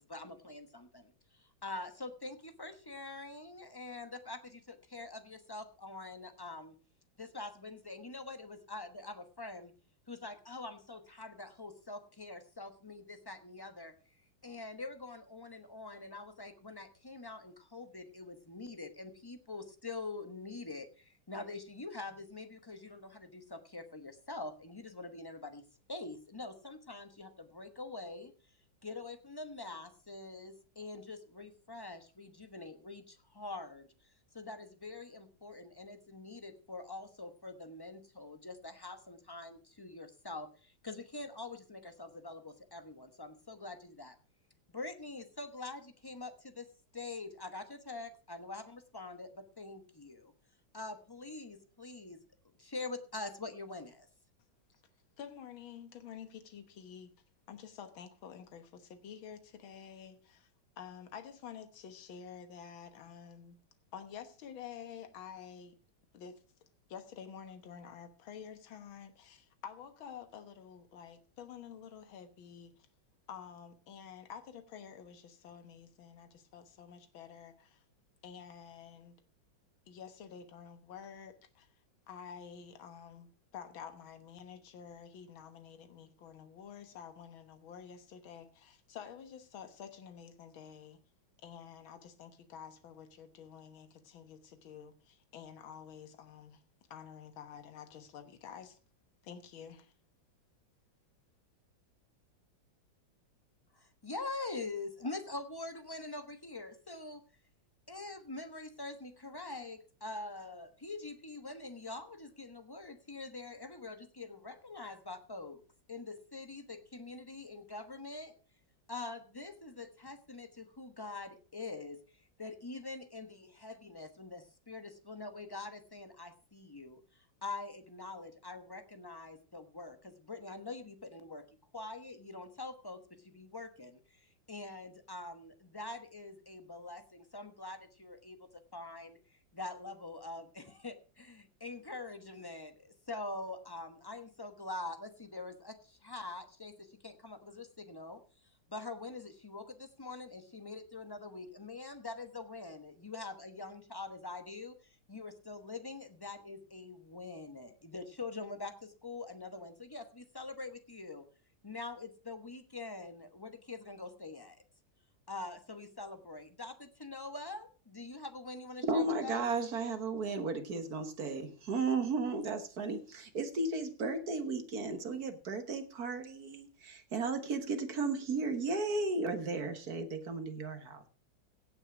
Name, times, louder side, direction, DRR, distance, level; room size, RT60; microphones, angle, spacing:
voice 1, 0.1-1.1 1.6-6.7 7.2-9.7 10.1-13.9 14.4-25.6 25.9-28.3 28.8-33.9 34.3-44.2 44.7-46.7 46.9-50.3 50.7-52.2 52.6-54.1 103.8-107.2 107.9-115.6 115.9-118.3 118.9-122.0 122.4-127.0 127.4-131.4 131.7-133.0 133.2-138.4 138.7-148.2 148.7-161.2 161.6-164.6 165.3-169.4, left 3 dB, 20° left, 8 dB, 0.6 m, -44 dB
voice 2, 55.2-57.1 57.5-60.5 60.8-63.6 63.9-65.8 66.1-66.4 66.9-72.9 73.3-77.8 78.2-79.2 79.9-81.7 82.1-91.0 91.4-96.6 96.9-98.8 99.2-99.9, left 8 dB, 85° left, 9 dB, 2.1 m, -49 dB
voice 3, 168.8-181.1, right 3 dB, 55° right, 9 dB, 1.7 m, -34 dB
17.0 x 6.1 x 6.0 m, 0.39 s
omnidirectional pair, 2.2 m